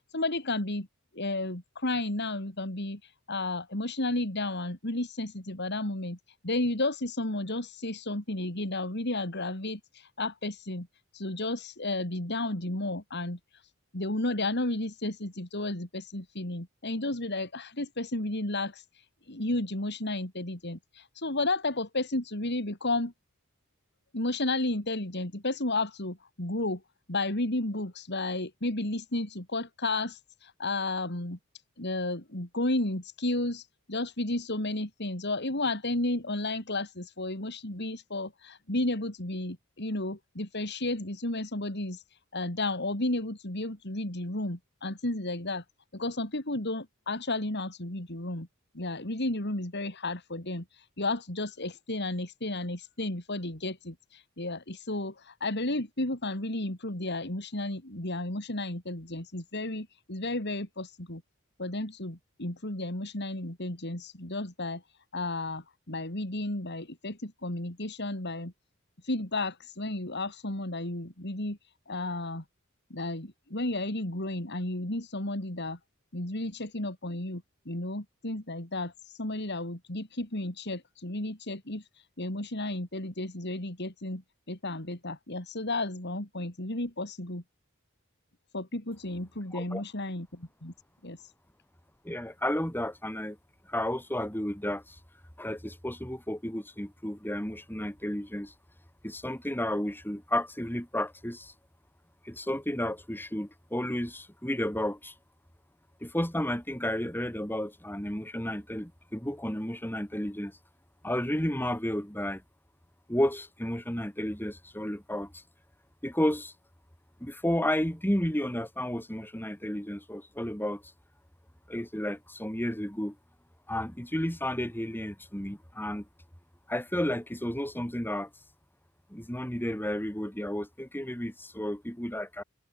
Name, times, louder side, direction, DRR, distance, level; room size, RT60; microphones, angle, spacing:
voice 1, 0.1-0.9 1.1-6.2 6.4-10.9 11.1-13.4 13.9-23.1 24.1-26.8 27.1-31.4 31.8-42.0 42.3-45.6 45.9-48.5 48.7-61.2 61.6-64.8 65.1-68.5 69.0-71.6 71.9-72.4 72.9-75.8 76.1-81.8 82.2-84.2 84.5-87.4 88.5-90.7 91.0-91.2, left 2 dB, 55° left, 4.3 m, -33 dB
voice 2, 92.0-93.4 93.7-95.0 95.4-98.5 99.0-101.5 102.2-105.1 106.0-110.6 111.0-112.4 113.1-115.4 116.0-116.5 117.2-120.8 121.7-123.2 123.7-126.1 126.7-128.3 129.1-132.4, left 1 dB, 10° left, 6.1 m, -32 dB
open air
head